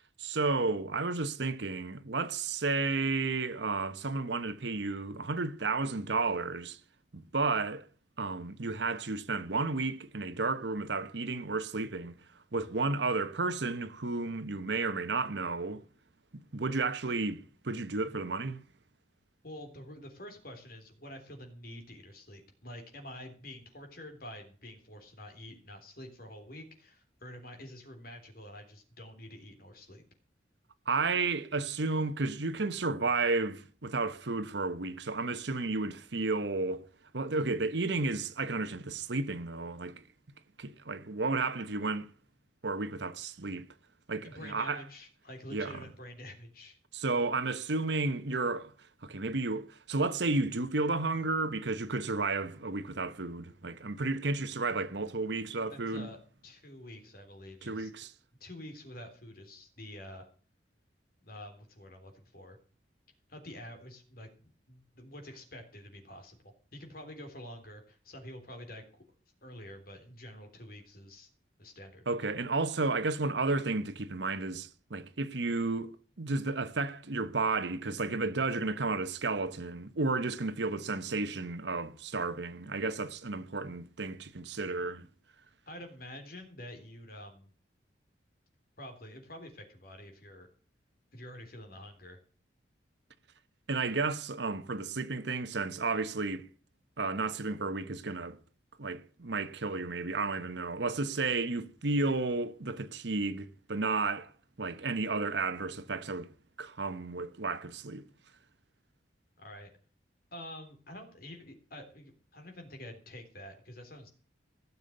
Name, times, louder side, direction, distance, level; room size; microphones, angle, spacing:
voice 1, 0.2-6.8 7.1-7.9 8.2-12.1 12.5-15.8 16.5-18.6 30.9-36.9 37.1-40.0 40.6-42.1 42.6-43.6 44.1-44.8 45.5-45.9 46.9-48.7 49.0-56.1 57.6-58.1 72.1-75.9 76.2-85.1 93.7-96.5 97.0-98.4 98.8-104.3 104.6-106.3 106.6-108.0, right 3 dB, 70° right, 1.0 m, -32 dB
voice 2, 19.4-30.0 44.2-46.8 55.7-56.2 56.4-57.9 58.4-60.3 61.2-62.6 63.3-69.0 69.4-71.3 71.6-72.1 85.7-87.5 88.8-90.5 91.1-92.2 109.4-109.7 110.3-114.1, left 1 dB, 55° left, 3.5 m, -48 dB
16.5 x 7.0 x 7.8 m
head